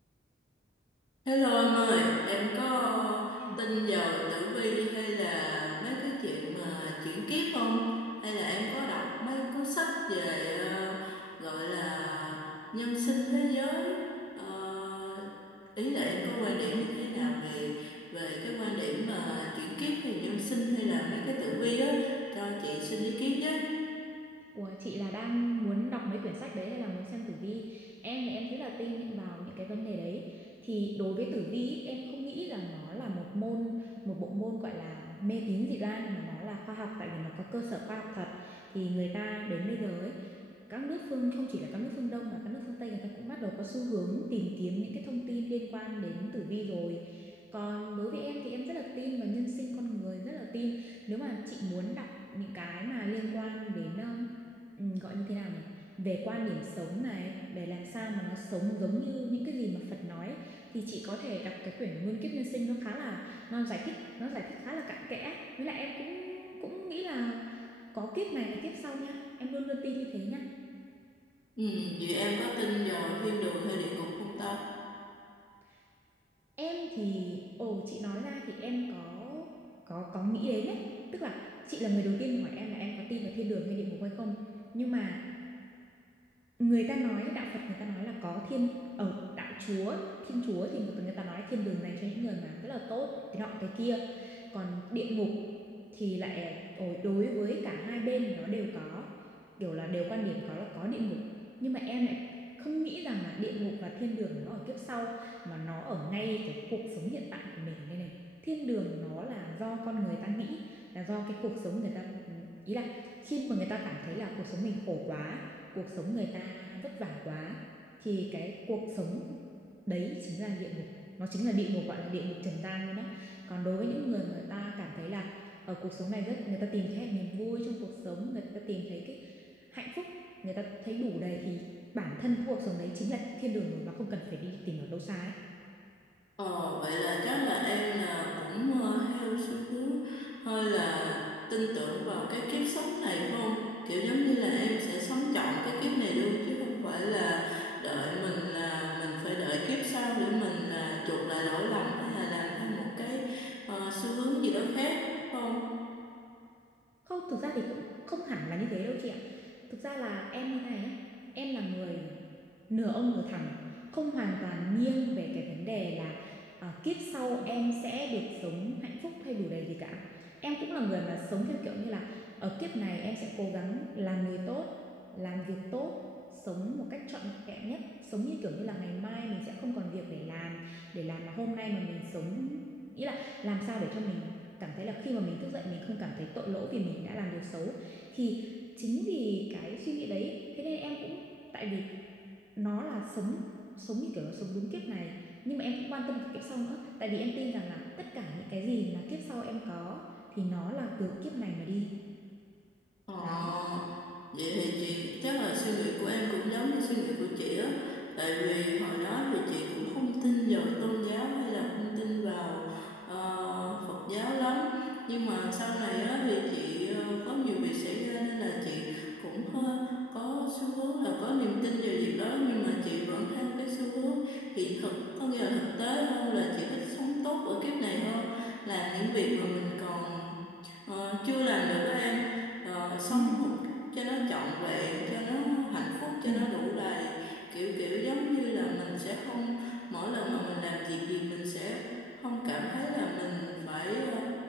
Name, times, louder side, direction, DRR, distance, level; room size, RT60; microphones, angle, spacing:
voice 1, 1.3-14.0 14.4-15.3 15.8-23.7 71.6-74.6 136.4-141.2 141.5-155.1 155.3-155.6 203.1-204.0 204.3-230.4 230.6-233.5 233.9-244.2, left 1 dB, 25° left, -3 dB, 0.9 m, -32 dB
voice 2, 3.2-3.6 24.5-40.4 40.7-54.3 54.8-67.7 67.9-70.4 76.6-79.5 79.9-84.4 84.7-85.2 86.6-95.3 95.9-99.1 99.6-101.2 101.6-102.2 102.6-108.1 108.4-117.6 118.0-119.4 119.9-120.9 121.2-129.4 129.7-130.1 130.4-131.6 131.9-135.3 157.1-160.9 161.3-162.2 162.7-174.7 175.1-175.9 176.3-182.6 183.0-184.3 184.6-191.2 191.5-191.9 192.6-193.4 193.8-200.0 200.3-201.9 203.2-203.5 213.7-213.8 233.1-233.4 236.2-236.5, right 1 dB, 10° right, -2 dB, 0.3 m, -36 dB
10.5 x 5.3 x 2.9 m, 2.5 s
head